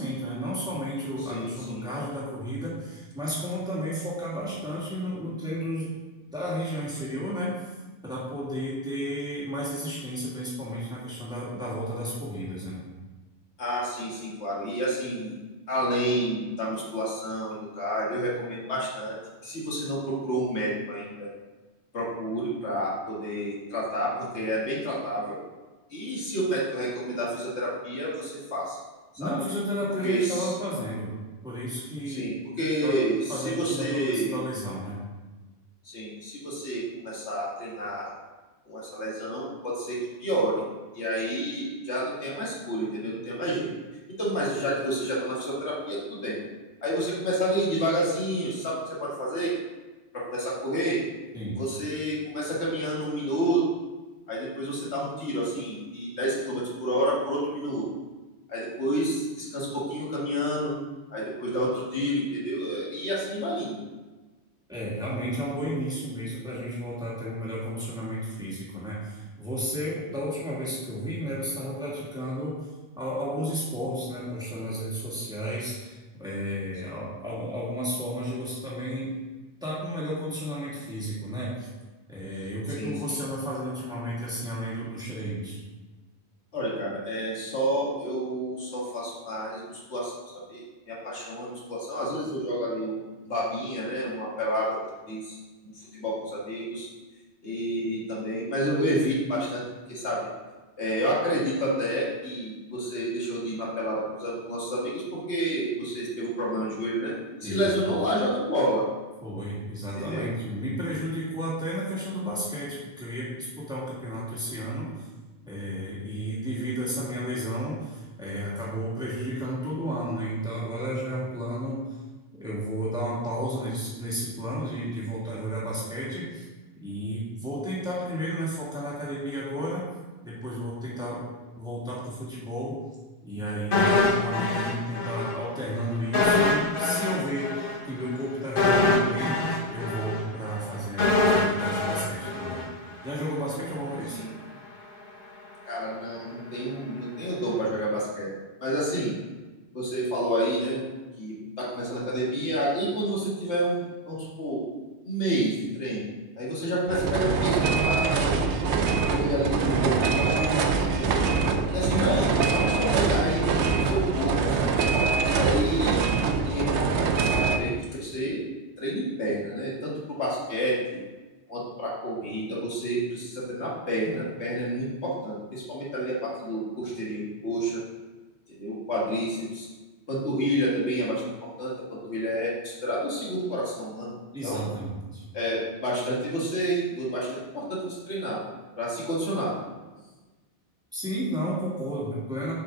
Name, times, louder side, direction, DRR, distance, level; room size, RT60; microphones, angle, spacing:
voice 1, 0.0-6.0 6.3-7.7 8.0-12.8 29.2-31.1 31.4-32.3 32.6-33.0 33.3-35.0 51.3-51.6 64.7-72.6 73.0-79.1 79.6-81.7 82.1-85.6 107.4-107.7 109.2-114.9 115.5-121.8 122.3-126.4 126.8-129.8 130.2-131.3 131.6-132.8 133.2-139.4 139.7-142.7 143.0-144.2 161.8-162.1 184.3-185.2 190.9-192.5, equal, 5° right, -7 dB, 1.9 m, -32 dB
voice 2, 1.2-1.9 13.6-15.3 15.7-19.1 19.4-21.3 21.9-25.4 25.9-28.8 29.2-29.3 30.0-30.5 32.1-34.3 35.8-38.1 38.7-40.6 40.9-43.7 44.2-46.4 46.8-49.5 50.1-51.0 51.5-53.6 54.3-57.9 58.5-60.7 61.1-63.8 76.9-77.0 82.8-82.9 86.5-94.8 95.1-95.4 95.6-96.9 97.4-99.6 99.9-100.3 100.8-107.1 107.4-108.8 110.1-110.3 144.1-144.4 145.7-148.3 148.6-149.1 149.7-150.8 151.2-154.7 155.1-158.4 159.1-161.3 161.7-165.0 165.4-166.0 166.5-168.4 168.8-171.0 171.5-177.8 178.6-179.7 180.1-181.2 181.6-184.1 184.4-184.7 185.3-188.4 188.8-189.5, right 1 dB, 80° left, -5 dB, 2.0 m, -29 dB
sound 1, 133.7-135.3 135.6-135.8 136.1-143.2 143.5-143.7, left 3 dB, 55° left, 1.1 m, -24 dB
sound 2, 156.9-167.6, right 5 dB, 80° right, 0.9 m, -24 dB
7.0 x 5.2 x 3.7 m, 1.2 s
omnidirectional pair, 1.1 m